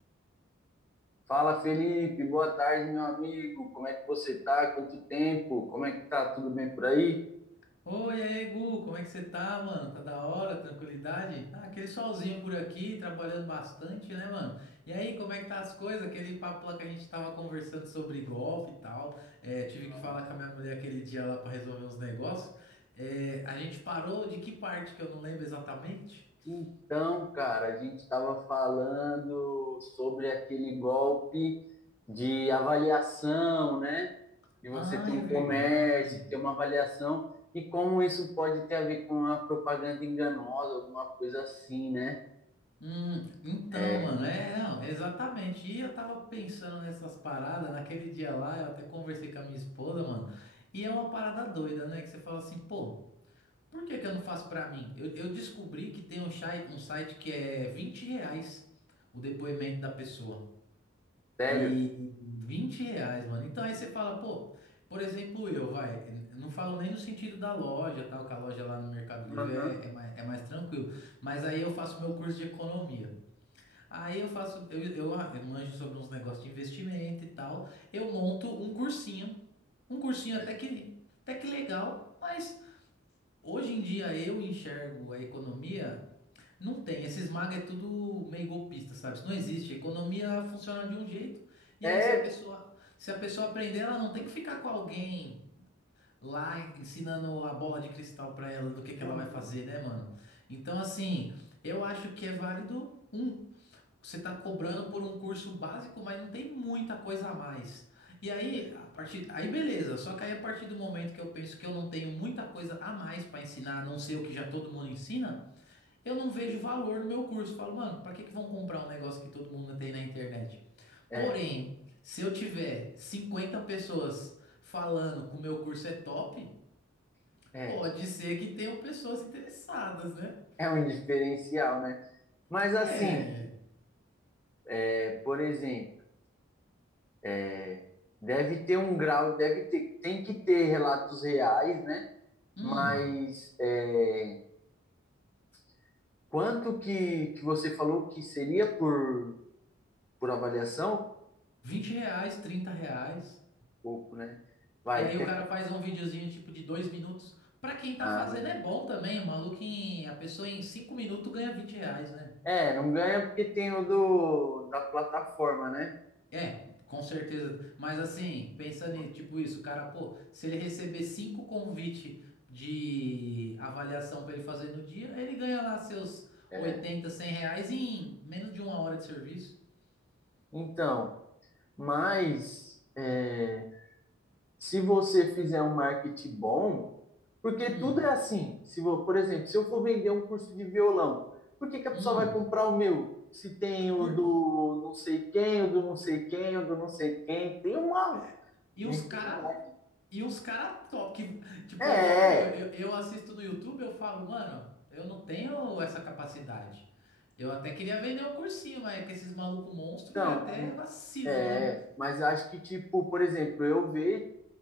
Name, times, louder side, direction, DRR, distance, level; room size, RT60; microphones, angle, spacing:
voice 1, 1.3-7.2 19.9-20.1 26.5-31.5 32.1-34.1 34.6-37.2 37.5-42.2 43.7-44.1 61.4-61.7 69.3-69.7 80.3-80.5 91.8-92.2 99.0-99.2 121.1-121.3 127.5-127.8 130.6-132.0 132.5-133.2 134.7-135.9 137.2-137.8 138.2-142.0 142.6-144.4 146.3-149.3 150.2-151.0 153.8-154.4 154.9-155.3 158.0-158.5 162.4-165.9 176.5-176.8 180.5-181.1 181.8-183.9 184.6-186.8 187.4-191.2 191.6-198.2 198.8-199.6 201.8-202.5 210.1-210.7 211.2-214.2, left 1 dB, 10° left, 1 dB, 0.6 m, -30 dB
voice 2, 7.8-26.2 34.7-36.2 42.8-53.0 53.7-58.6 59.1-60.4 61.5-73.1 73.7-79.3 79.9-80.9 81.3-82.8 83.4-86.1 86.4-95.4 96.2-115.8 116.0-121.7 122.0-126.5 127.7-130.4 132.8-133.5 142.6-143.0 151.6-153.4 154.9-157.3 157.6-162.3 166.3-172.2 172.5-179.5 187.6-188.0 191.9-192.3 194.0-194.3 198.1-198.3 198.8-199.5 200.1-206.8 207.4-211.6, left 1 dB, 60° left, 3 dB, 1.5 m, -37 dB
6.1 x 3.8 x 4.7 m, 0.75 s
head